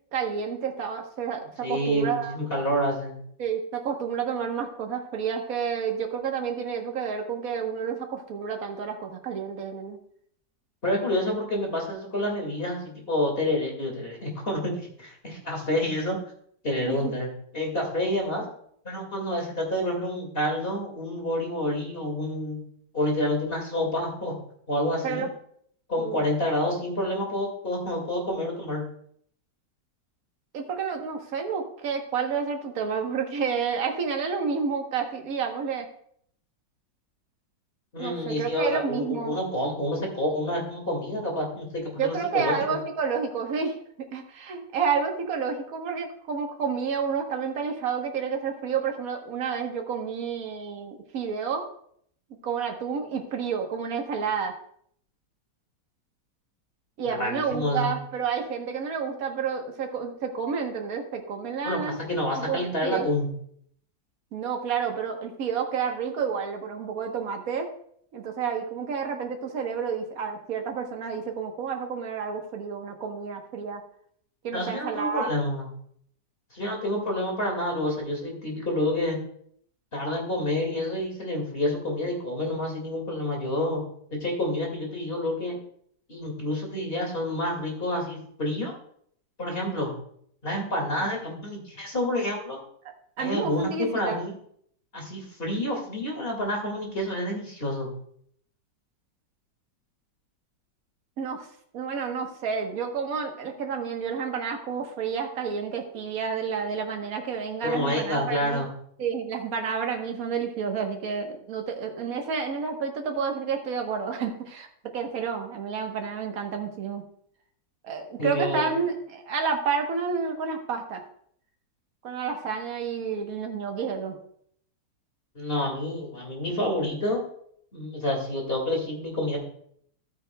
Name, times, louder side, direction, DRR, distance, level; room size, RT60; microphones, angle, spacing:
voice 1, 0.1-2.4 3.4-10.0 16.8-17.2 25.0-25.3 26.0-26.2 30.5-35.9 38.0-39.4 42.0-51.6 52.4-54.5 57.0-62.0 62.4-63.1 64.3-67.7 68.1-73.8 74.4-75.3 93.2-94.2 101.2-101.5 101.7-108.6 109.0-114.7 114.9-117.0 117.8-121.0 122.0-124.2, right 6 dB, 55° right, 3 dB, 1.5 m, -30 dB
voice 2, 1.6-3.2 10.8-16.2 16.6-17.3 17.5-18.4 18.8-22.6 22.9-24.3 24.7-25.3 25.9-28.8 37.9-42.8 57.1-58.0 61.6-63.3 74.5-75.7 76.5-79.2 79.9-83.8 84.1-85.6 86.1-88.7 89.4-89.9 90.4-92.6 93.2-94.3 94.9-97.9 107.6-108.7 118.2-118.6 125.4-127.2 127.7-129.4, left 1 dB, 30° left, 0 dB, 2.2 m, -28 dB
13.0 x 8.8 x 2.2 m, 0.65 s
omnidirectional pair, 2.0 m